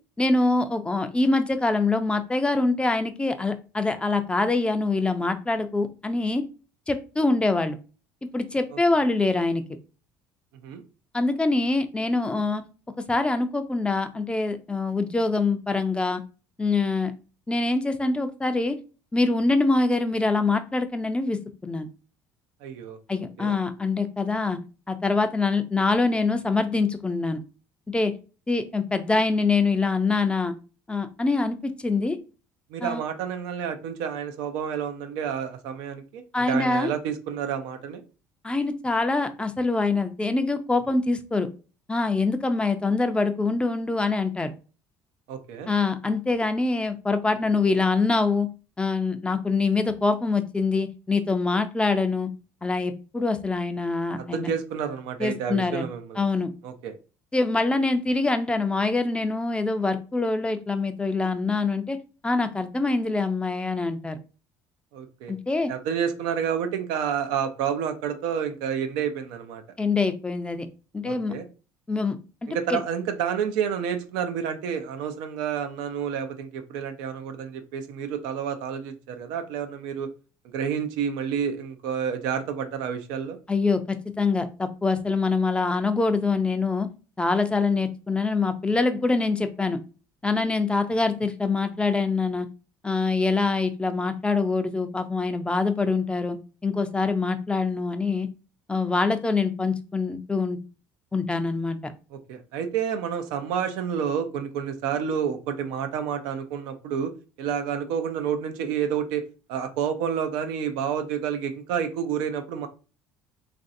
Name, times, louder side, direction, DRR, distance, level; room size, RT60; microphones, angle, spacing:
voice 1, 0.2-6.4 6.9-7.8 8.3-9.6 11.1-12.6 13.1-16.2 16.6-17.1 17.5-18.8 19.1-21.9 23.1-24.6 24.9-27.4 27.9-28.1 28.5-30.5 30.9-32.2 32.8-33.0 36.3-36.9 38.4-41.5 41.9-44.5 45.7-48.5 48.8-52.3 52.6-54.5 55.2-55.9 56.2-56.5 57.3-62.0 62.2-64.2 65.3-65.7 69.8-70.7 70.9-71.3 71.9-72.2 72.4-72.8 83.5-86.9 87.2-89.8 90.2-92.5 92.8-96.4 96.6-98.3 98.7-100.6 101.1-101.9, left 3 dB, 15° left, 8 dB, 0.4 m, -24 dB
voice 2, 22.6-23.0 23.4-23.6 32.7-38.0 45.3-45.7 54.1-56.2 56.6-56.9 64.9-65.3 65.7-69.6 71.0-71.5 72.5-80.1 80.5-83.4 102.1-107.1 107.4-109.2 109.5-112.7, right 8 dB, 80° right, 7 dB, 0.5 m, -29 dB
3.1 x 2.5 x 2.6 m, 0.34 s
supercardioid pair, 85°, 8 cm